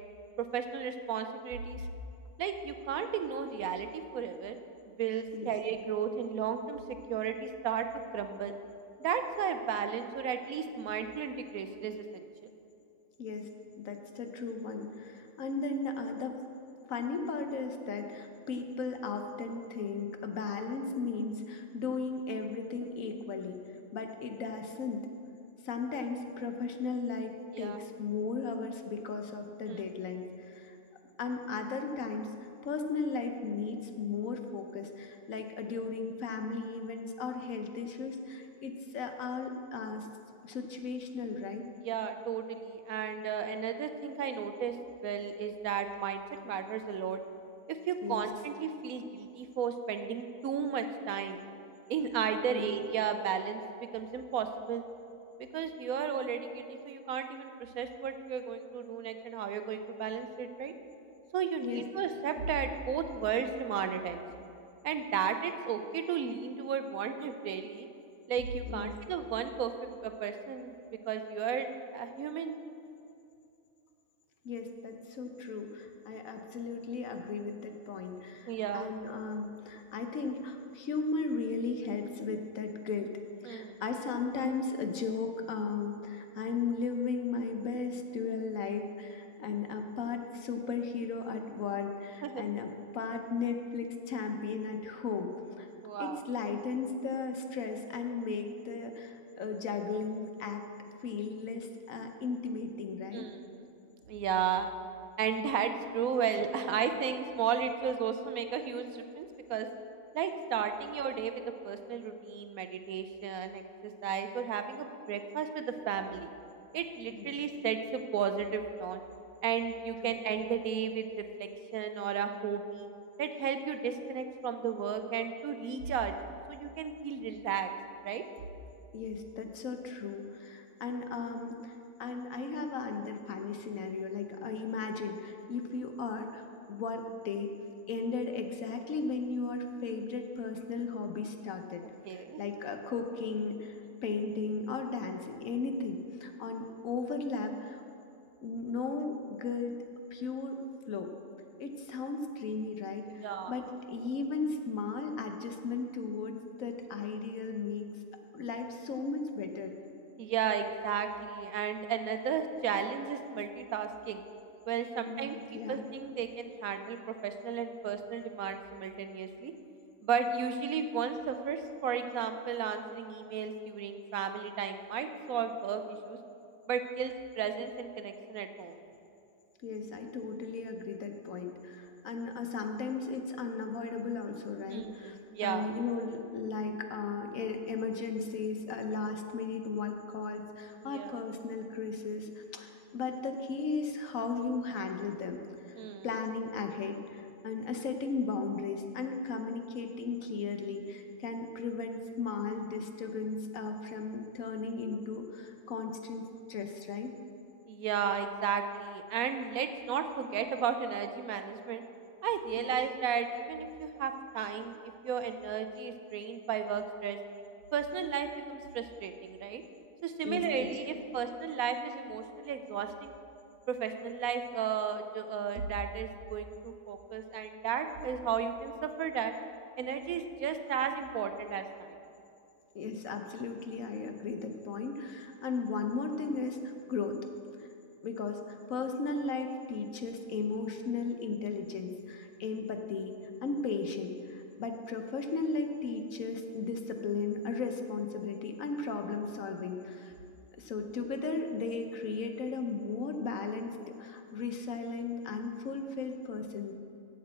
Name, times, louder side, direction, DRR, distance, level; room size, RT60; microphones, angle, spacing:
voice 1, 0.4-1.9 2.4-4.6 5.0-6.8 7.1-7.9 8.1-8.5 9.0-12.3 27.5-27.8 29.7-29.8 41.8-44.8 45.0-47.2 47.7-51.4 51.9-53.6 53.9-54.8 55.5-60.7 61.3-64.2 64.8-67.9 68.3-70.7 71.1-71.7 71.9-72.6 78.5-78.9 83.4-83.8 92.2-92.4 95.8-96.2 103.1-103.6 104.1-104.7 105.2-109.7 110.1-116.3 116.7-119.0 119.4-122.9 123.2-126.1 126.5-127.7 128.0-128.2 142.0-142.4 153.2-153.5 160.2-164.2 164.7-165.4 165.7-169.5 170.0-176.2 176.7-178.8 184.7-185.7 190.8-191.2 195.8-196.1 207.7-211.8 212.2-214.8 215.0-217.2 217.7-219.6 220.0-223.1 223.7-229.3 229.8-231.9, right 7 dB, 85° right, 9 dB, 1.1 m, -34 dB
voice 2, 13.2-13.5 13.8-16.4 16.8-23.6 23.9-25.1 25.6-30.7 31.2-32.3 32.6-40.1 40.4-41.6 48.0-48.3 52.5-52.8 61.6-61.8 68.7-68.9 74.4-83.1 83.4-95.7 96.0-100.6 101.0-103.3 117.1-117.4 120.0-120.2 128.9-137.5 137.9-147.8 148.4-149.8 150.1-151.1 151.6-157.9 158.3-159.7 165.0-165.9 179.6-195.4 195.7-207.1 212.6-212.7 220.2-221.0 232.7-237.2 237.6-237.7 238.0-250.1 250.6-256.7, left 4 dB, 75° left, 6 dB, 1.2 m, -36 dB
8.4 x 7.3 x 7.5 m, 2.6 s
omnidirectional pair, 1.5 m